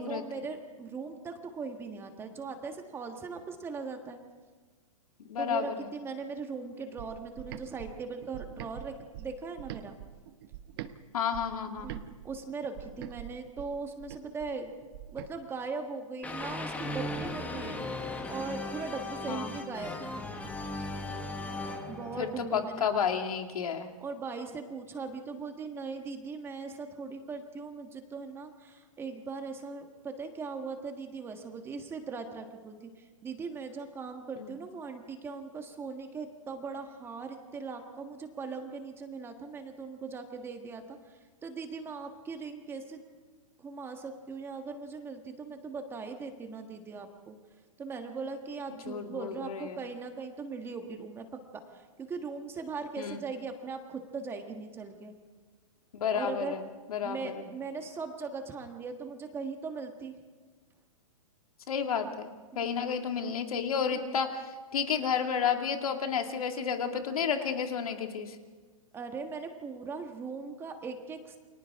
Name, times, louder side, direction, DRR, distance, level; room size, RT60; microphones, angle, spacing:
voice 1, 0.0-4.2 5.4-10.0 11.8-14.7 15.1-17.8 18.3-20.4 21.9-22.9 24.0-43.0 43.6-47.3 47.8-55.1 56.1-56.5 57.0-60.1 62.6-62.8 63.8-64.0 68.9-71.4, right 4 dB, 15° right, 5 dB, 1.5 m, -39 dB
voice 2, 5.3-5.7 11.1-11.9 19.3-19.5 22.2-23.9 34.4-34.5 48.9-49.8 53.0-53.2 56.0-56.6 56.9-57.5 61.7-62.3 62.6-68.4, left 7 dB, 75° left, 5 dB, 2.3 m, -31 dB
sound 1, 7.0-10.9 11.3-15.3, right 12 dB, 40° right, 1.0 m, -44 dB
sound 2, 16.2-23.2, left 2 dB, 10° left, 1.4 m, -38 dB
29.0 x 24.0 x 3.7 m, 1.4 s
hypercardioid pair, 150°, 18 cm